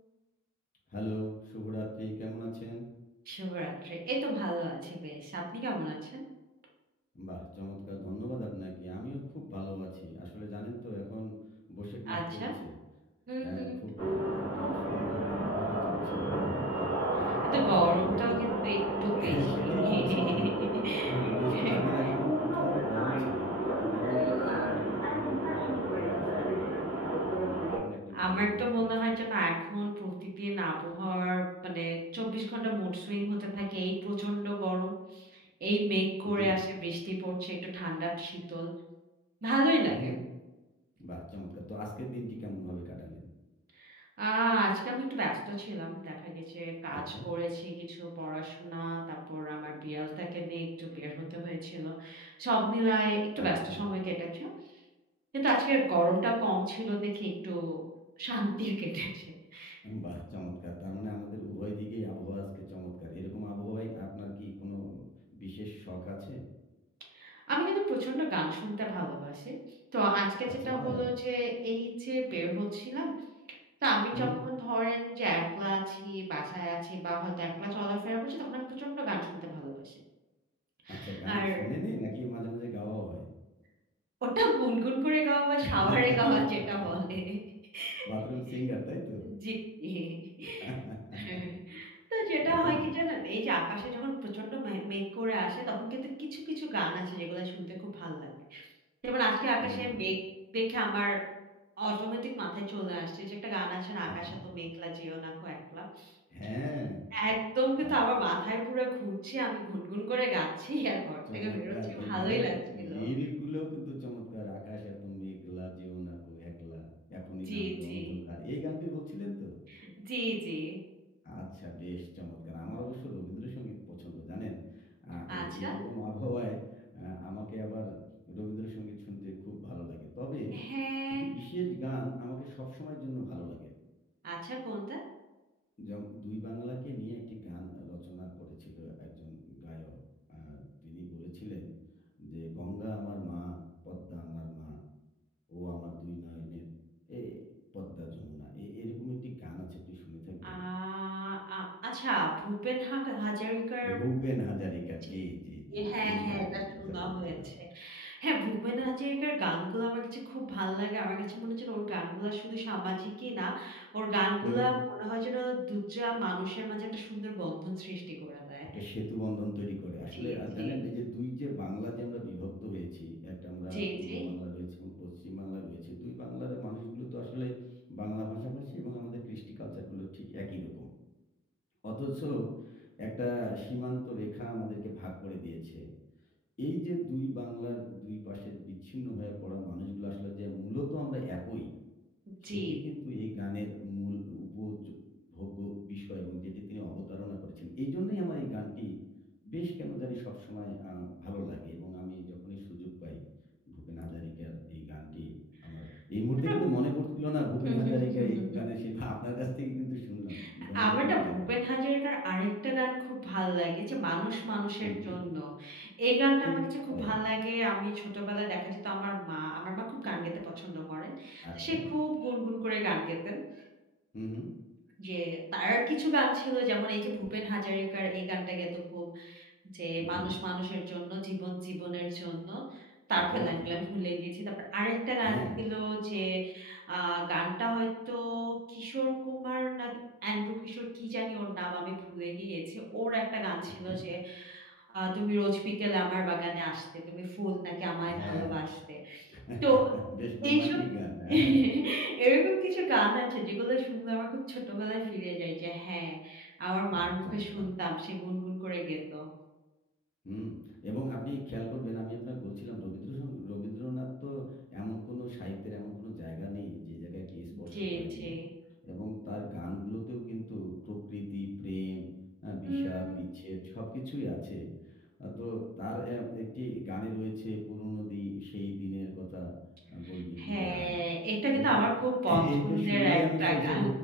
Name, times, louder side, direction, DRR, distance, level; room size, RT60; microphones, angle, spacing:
voice 1, 0.9-2.9 7.1-11.4 11.7-12.8 13.4-17.4 17.9-18.4 19.2-20.5 21.0-26.6 27.2-28.6 36.2-36.5 39.9-40.2 41.0-43.3 46.9-47.3 53.4-53.8 59.8-65.0 65.3-66.4 70.8-71.1 74.1-74.4 80.9-83.3 85.6-86.2 88.0-89.2 90.6-91.2 92.5-92.9 99.6-99.8 104.1-104.4 106.3-107.0 107.8-108.0 111.3-119.5 121.2-124.6 125.0-126.6 126.9-128.0 128.3-130.6 131.2-133.7 135.8-140.0 140.3-141.7 142.2-144.8 145.5-146.7 147.1-147.4 147.7-150.6 153.8-157.5 164.4-164.7 168.7-177.5 177.9-180.9 181.8-182.5 183.0-185.9 186.6-191.7 192.4-194.9 195.3-199.0 199.4-203.2 203.7-205.3 205.6-211.5 214.8-215.2 216.4-216.6 216.9-217.2 221.4-221.9 224.1-224.5 230.0-230.3 233.3-233.7 235.2-235.6 243.9-244.0 248.1-248.6 249.3-249.6 250.1-251.6 256.9-257.7 260.2-264.4 264.7-268.3 268.8-272.1 272.4-274.7 275.2-279.5 279.9-281.0 281.5-281.9 282.3-283.9, equal, 40° left, -2 dB, 0.5 m, -38 dB
voice 2, 3.3-6.2 12.1-12.5 13.3-13.8 17.4-19.3 19.6-21.2 21.5-21.9 24.1-24.7 28.1-38.7 39.4-40.1 43.8-54.5 55.3-57.8 58.2-59.2 59.5-59.8 67.1-69.6 69.9-73.1 73.8-79.9 80.9-81.7 84.2-87.4 87.7-88.1 89.2-89.5 89.8-90.7 91.1-98.6 99.0-100.1 100.5-101.2 101.8-106.1 107.1-113.1 117.5-118.2 119.7-120.8 125.3-125.7 130.5-131.3 134.2-135.0 150.4-154.0 155.7-168.7 170.1-170.8 173.7-174.2 192.4-192.7 206.5-206.6 207.6-208.6 210.3-223.4 225.0-234.4 234.7-239.9 240.2-249.3 249.6-249.9 250.4-250.8 251.3-259.3 267.5-268.5 272.7-273.2 280.4-283.9, right 1 dB, 45° right, 0 dB, 0.4 m, -32 dB
sound 1, 14.0-27.8, right 1 dB, 20° left, 0.9 m, -31 dB
2.3 x 2.1 x 2.5 m, 1.0 s
head